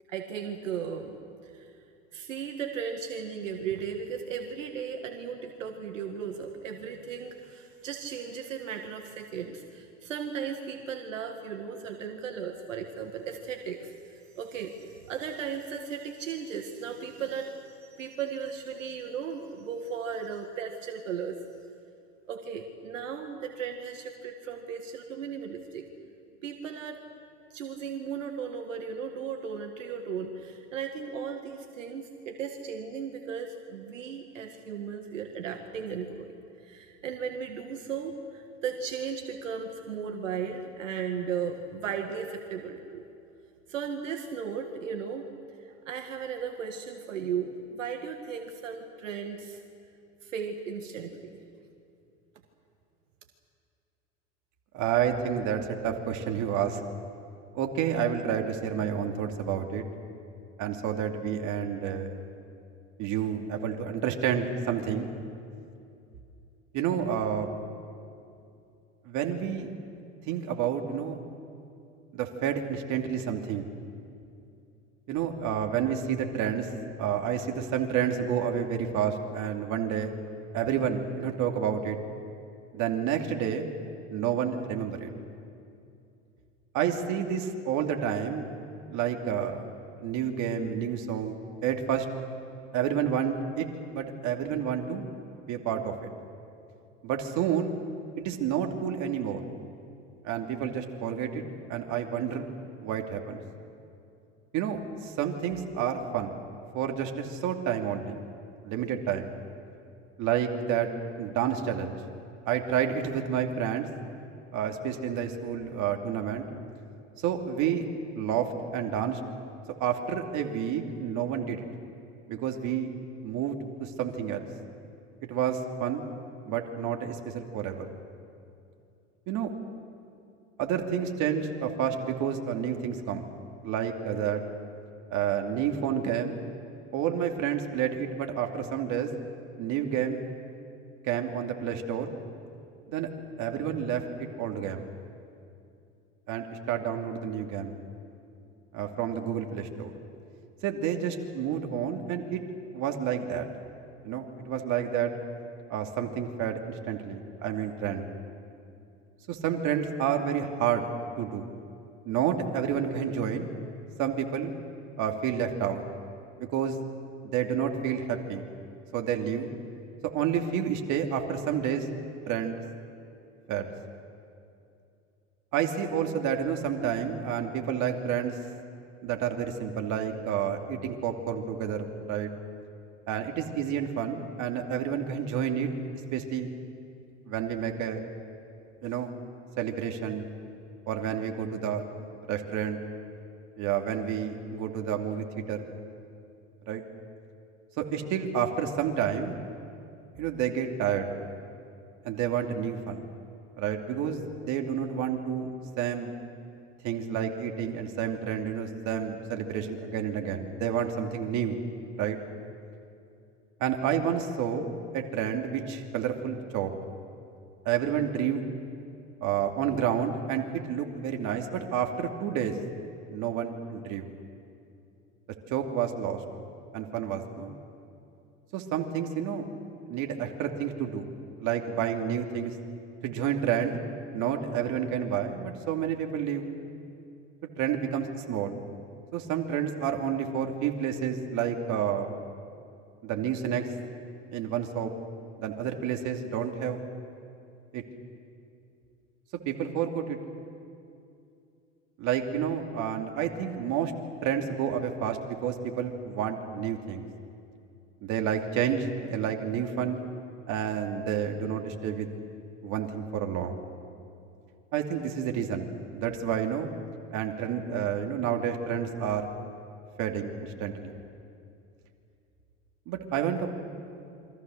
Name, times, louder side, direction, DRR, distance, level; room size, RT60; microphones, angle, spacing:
voice 1, 0.1-1.2 1.4-1.8 2.1-21.4 22.3-25.9 26.4-27.0 27.5-36.3 36.6-43.0 43.7-45.3 45.6-49.6 50.2-51.4, right 7 dB, 75° right, 4 dB, 1.8 m, -36 dB
voice 2, 54.7-56.8 57.5-59.8 60.6-62.2 63.0-65.1 66.7-67.5 69.0-69.7 70.3-71.2 72.1-73.7 75.1-76.7 77.0-80.1 80.5-82.0 82.7-83.7 84.1-85.1 86.7-88.5 88.9-89.6 90.0-92.1 92.7-93.7 93.9-95.1 95.4-96.1 97.0-97.7 98.2-99.4 100.2-101.4 101.7-102.5 102.8-103.4 104.5-106.3 106.7-108.2 108.6-109.3 110.2-110.9 111.2-111.9 112.5-113.9 114.5-116.5 117.2-117.8 118.1-119.2 119.8-121.7 122.3-122.9 123.2-124.5 125.3-126.1 126.5-127.9 129.3-129.5 130.6-133.2 133.6-134.4 135.1-136.4 136.9-139.1 139.6-140.2 141.0-142.1 142.9-143.1 143.4-144.0 144.4-144.9 146.3-147.7 148.7-149.9 150.6-152.4 152.7-153.5 154.0-155.1 155.7-158.1 159.3-160.9 161.2-161.4 162.0-163.5 164.0-164.5 165.0-165.8 166.4-166.8 167.2-168.4 168.9-169.5 170.0-171.9 172.3-172.6 173.5-173.7 175.5-178.4 179.0-182.3 183.1-185.7 186.1-186.5 187.3-188.0 188.8-189.1 189.6-190.3 190.9-191.8 192.3-192.8 193.6-195.6 196.7-196.8 197.8-199.4 200.2-201.1 202.0-203.0 203.6-206.1 206.8-211.6 212.0-212.2 213.6-216.7 217.6-218.5 219.2-222.6 223.1-224.1 225.5-226.2 226.7-227.6 228.5-229.4 229.9-231.0 231.4-232.5 233.0-233.8 234.1-236.5 237.6-238.6 239.1-242.1 243.0-243.7 244.3-244.9 245.4-246.8 247.7-247.8 249.4-250.2 252.0-253.9 254.2-257.1 258.0-260.0 260.5-262.1 262.6-263.6 264.7-265.7 265.9-266.7 267.1-269.3 270.0-270.9 272.9-273.5, right 8 dB, 50° right, 3 dB, 2.8 m, -29 dB
28.0 x 24.0 x 6.6 m, 2.6 s
hypercardioid pair, 80°, 38 cm